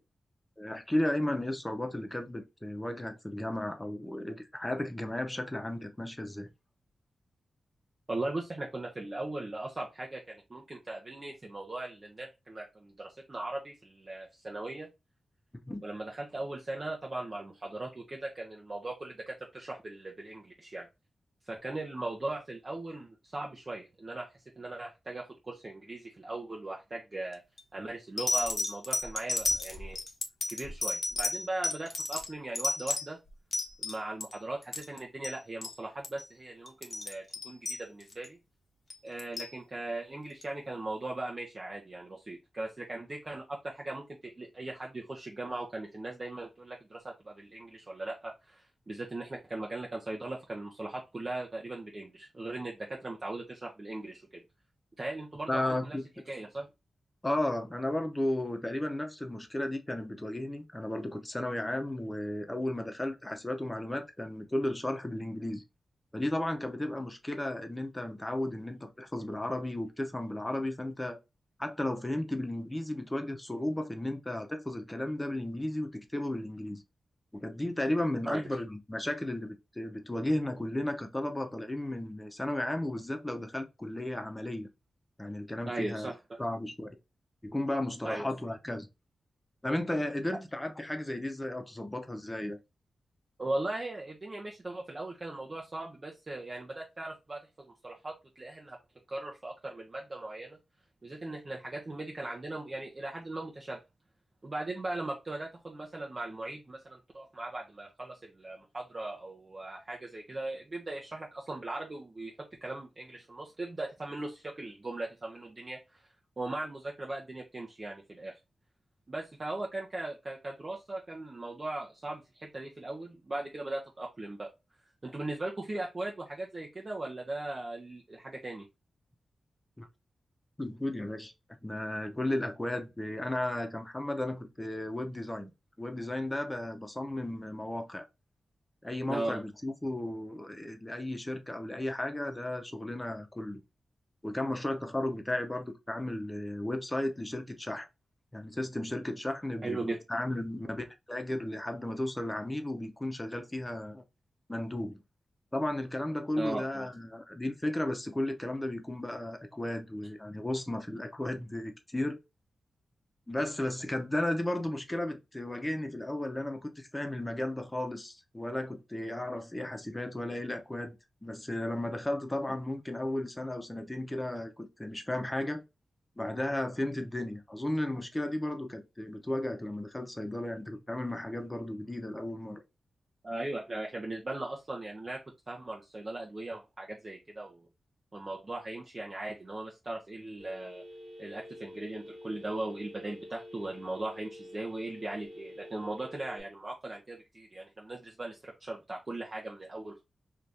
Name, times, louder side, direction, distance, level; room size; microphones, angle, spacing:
voice 1, 0.6-6.5 15.7-15.8 55.5-56.0 57.2-65.6 66.1-71.2 71.6-76.8 77.3-84.7 85.2-86.1 86.4-87.0 87.4-88.9 89.6-92.6 129.8-129.9 130.6-131.3 131.6-135.5 135.8-138.1 138.8-143.6 144.2-147.9 148.3-154.0 154.5-155.0 155.5-162.2 163.3-171.0 171.2-175.6 176.2-182.6, left 1 dB, 15° left, 0.8 m, -34 dB
voice 2, 8.1-14.9 15.8-20.9 21.5-27.4 27.7-30.0 30.5-33.2 33.8-38.4 39.0-54.4 55.0-56.0 56.3-56.7 78.3-78.4 85.7-86.4 88.0-88.3 93.4-98.8 99.1-100.6 101.0-103.8 104.4-116.0 116.4-118.4 119.1-124.5 125.0-128.7 139.1-139.4 149.6-150.0 156.4-156.9 183.2-185.2 185.5-187.7 188.1-190.8 191.2-200.0, right 2 dB, 40° right, 0.6 m, -39 dB
sound 1, 27.3-27.6 28.2-34.3 34.6-35.0 35.2-35.4 35.6-35.8 36.0-36.2 36.7-38.3 38.9-39.5 40.4-40.5, left 2 dB, 55° left, 0.8 m, -33 dB
Telephone, 190.4-196.4, left 1 dB, 55° right, 1.1 m, -48 dB
2.8 x 2.5 x 3.4 m
cardioid pair, 60°, 0 cm